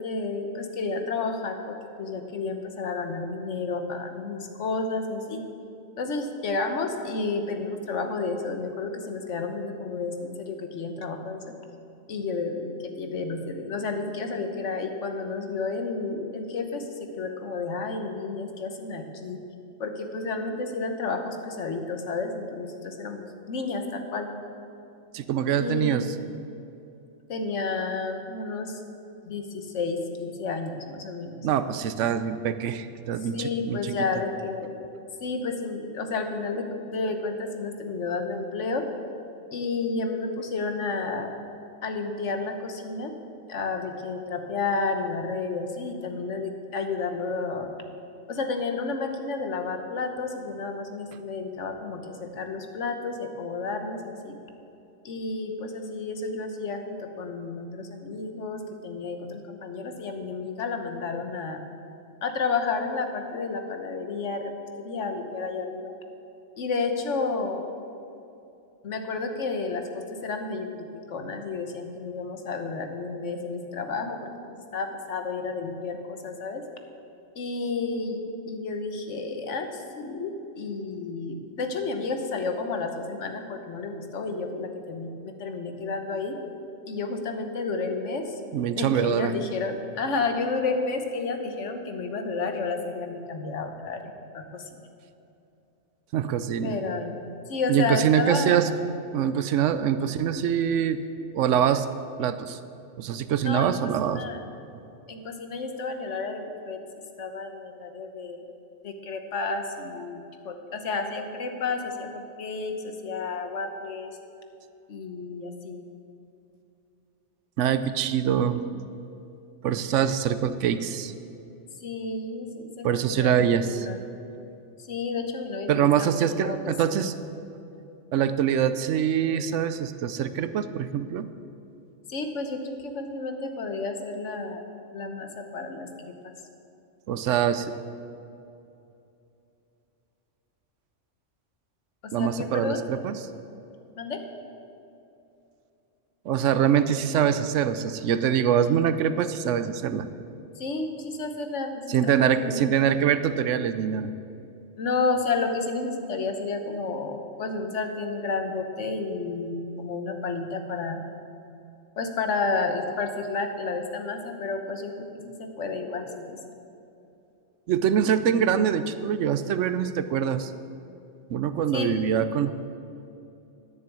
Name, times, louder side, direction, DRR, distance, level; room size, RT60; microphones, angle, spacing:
voice 1, 0.0-5.4 6.0-11.4 12.1-19.4 19.8-24.3 25.6-26.1 27.3-28.8 29.3-31.5 33.3-34.7 35.2-38.9 39.5-41.3 41.8-43.1 43.5-47.7 48.3-54.4 55.0-61.6 62.2-64.5 64.8-65.9 66.6-67.6 68.8-76.6 77.3-86.4 86.9-88.4 88.8-94.6 96.6-97.1 97.5-98.6 103.4-103.7 104.0-104.4 105.1-106.8 107.2-108.4 108.8-112.7 113.0-114.1 114.9-115.8 121.8-124.0 124.9-126.6 126.8-127.0 132.1-134.6 134.9-136.3 142.0-142.8 144.0-144.2 150.6-152.6 154.8-161.0 162.0-166.4 171.7-171.9, left 4 dB, 75° left, 5 dB, 1.3 m, -31 dB
voice 2, 25.1-26.1 31.4-34.1 88.5-89.4 96.1-96.8 97.7-98.7 99.1-101.0 101.3-101.9 102.2-102.6 103.0-104.2 117.6-118.6 119.6-121.1 122.8-123.9 125.7-127.1 128.1-131.3 137.1-137.7 142.1-143.2 146.2-150.1 151.9-154.1 167.7-170.5 171.3-172.5, right 9 dB, 80° right, 12 dB, 0.9 m, -24 dB
10.5 x 6.8 x 8.4 m, 2.7 s
omnidirectional pair, 1.3 m